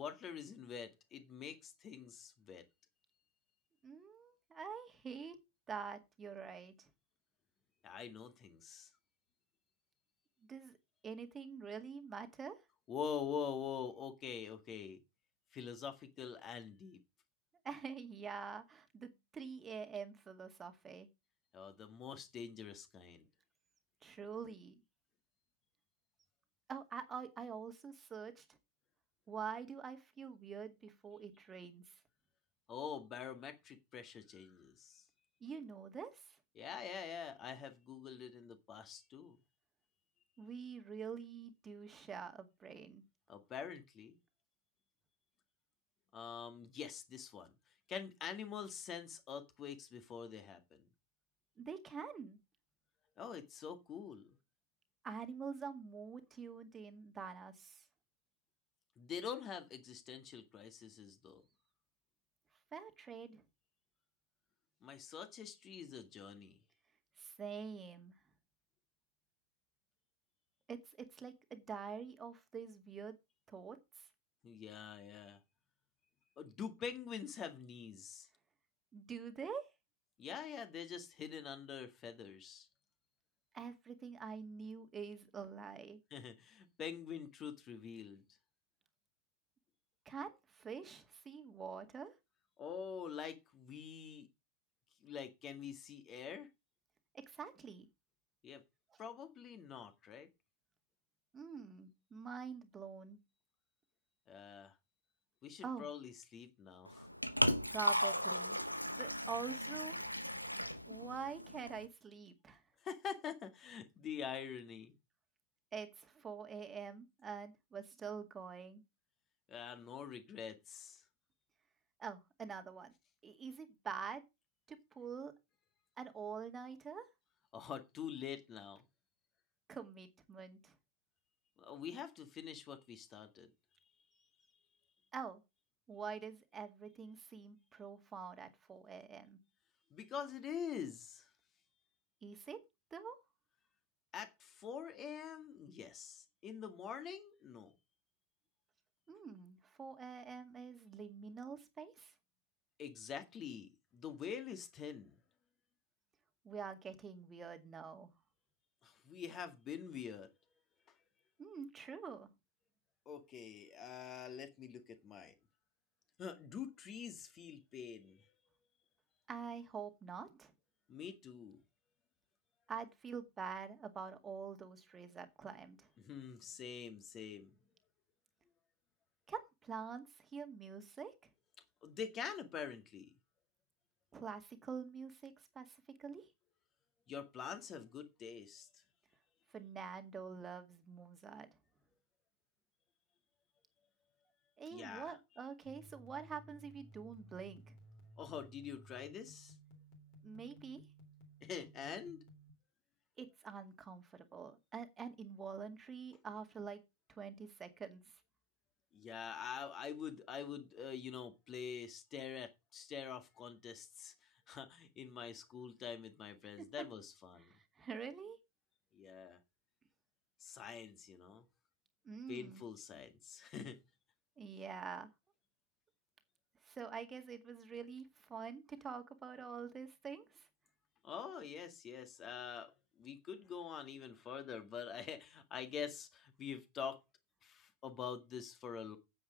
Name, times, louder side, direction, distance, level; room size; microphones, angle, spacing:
voice 1, 0.0-2.6 7.8-8.9 12.9-15.0 15.5-17.0 21.5-23.3 32.7-35.0 36.6-39.4 43.3-44.2 46.1-47.5 47.9-50.9 53.2-54.3 59.0-61.4 64.8-66.6 74.4-75.4 76.4-78.3 80.2-82.7 86.1-88.2 92.6-94.3 95.0-96.5 98.4-98.6 99.0-100.3 104.3-104.7 105.4-107.1 112.8-115.0 119.5-121.0 127.5-128.8 131.6-133.5 139.9-141.3 144.1-147.7 152.8-155.2 158.8-160.3 163.1-165.3 166.2-168.3 170.9-171.6 176.0-177.6 181.8-183.1 187.1-188.7 194.7-195.1 198.2-199.5 201.4-202.2 208.9-214.1 214.5-217.5 218.9-219.4 220.4-221.4 222.3-223.8 231.0-237.0 237.4-239.0, left 7 dB, 30° left, 1.9 m, -46 dB
voice 2, 3.8-5.4 5.7-6.9 10.5-10.8 11.0-12.6 17.6-21.1 24.0-24.8 26.7-28.5 29.3-31.9 35.4-36.4 40.4-43.0 51.6-52.4 55.0-57.8 62.7-63.4 67.2-68.2 70.7-73.2 73.5-74.1 78.9-79.7 83.5-86.0 90.1-92.1 97.3-97.9 98.9-99.0 101.3-103.2 105.6-105.9 107.7-108.6 109.0-110.0 110.9-112.6 115.7-118.8 122.0-122.9 123.2-124.2 124.7-125.3 126.0-127.1 129.7-130.7 135.1-135.4 135.9-139.4 142.2-142.6 142.9-143.2 149.1-152.1 156.4-158.1 161.4-162.3 169.3-170.5 172.7-175.9 179.3-181.1 184.1-186.3 189.5-191.5 194.6-197.8 200.2-200.8 203.2-206.8 207.1-208.0 216.8-216.9 217.5-218.4 222.0-222.6 224.4-225.1 226.6-230.5, right 6 dB, 20° right, 2.0 m, -47 dB
Liquid, 106.9-111.9, equal, 90° left, 0.7 m, -37 dB
sound 1, 195.7-202.5, right 1 dB, 45° left, 3.4 m, -59 dB
9.8 x 7.8 x 5.0 m
figure-of-eight pair, 90°, 0 cm